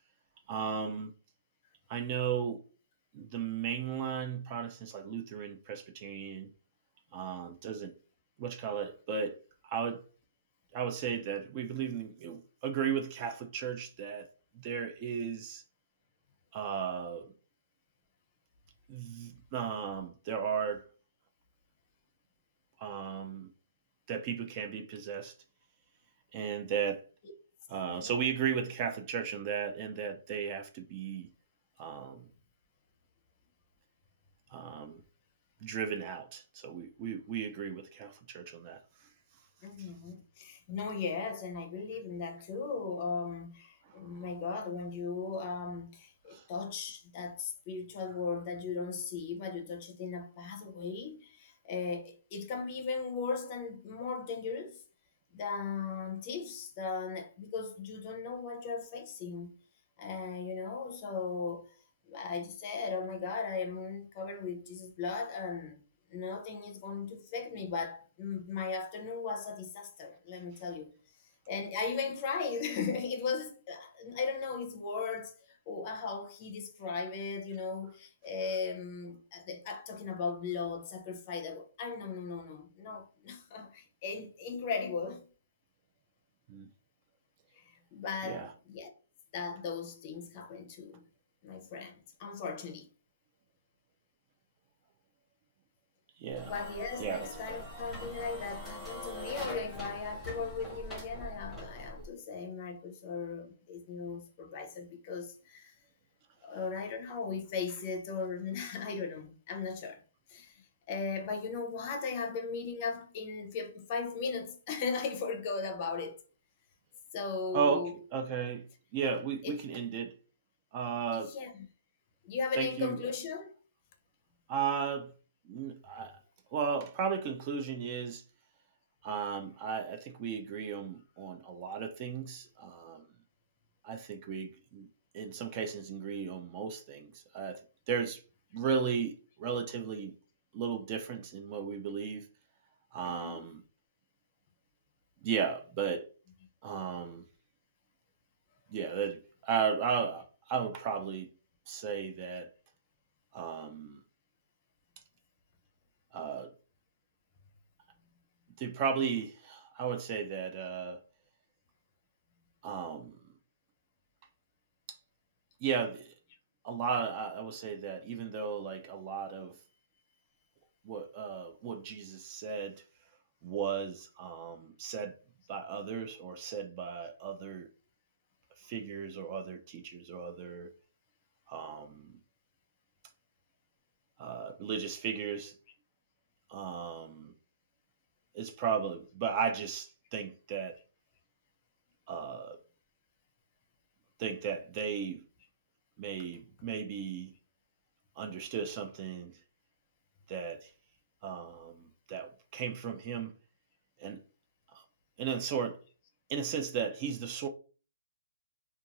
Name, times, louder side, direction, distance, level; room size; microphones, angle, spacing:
voice 1, 0.5-1.1 1.9-2.6 3.1-6.5 7.1-7.9 8.4-9.4 9.6-10.0 10.7-14.3 14.5-15.6 16.5-17.3 18.9-20.8 22.8-23.5 24.1-25.4 26.3-27.0 27.7-31.3 31.8-32.3 34.5-35.0 35.6-39.1 39.8-39.9 43.8-44.1 46.3-46.5 86.5-86.7 88.2-88.5 96.2-96.5 97.0-97.6 117.5-120.2 120.7-121.4 122.6-123.1 124.5-125.1 125.4-126.2 126.5-128.2 129.0-133.1 133.8-134.9 135.1-138.2 138.5-140.1 140.5-142.3 142.9-143.6 145.2-146.1 146.6-147.2 148.7-151.3 151.7-152.5 153.3-154.0 156.1-156.5 158.6-161.0 162.6-163.2 164.9-165.0 165.6-166.1 166.6-169.6 170.8-172.8 173.4-175.1 175.5-177.7 178.6-180.7 181.5-182.2 184.2-185.6 186.5-187.3 188.3-190.8 192.1-192.6 194.2-195.2 196.0-197.3 198.2-199.4 200.3-200.7 201.2-203.3 204.0-204.2 204.7-204.8 205.2-205.8 206.3-207.5, right 7 dB, 30° right, 0.3 m, -35 dB
voice 2, 27.9-28.2 39.6-54.8 55.3-59.6 60.0-61.8 62.1-65.8 66.1-70.9 71.5-85.3 87.5-88.9 89.3-91.0 91.4-92.9 96.4-105.8 106.4-110.0 110.3-116.2 117.1-117.9 119.4-119.6 121.1-121.7 122.2-123.5 143.0-143.5, left 5 dB, 30° left, 0.5 m, -37 dB
sound 1, 96.3-102.1, equal, 5° right, 1.0 m, -43 dB
2.4 x 2.2 x 2.9 m
hypercardioid pair, 160°, 0 cm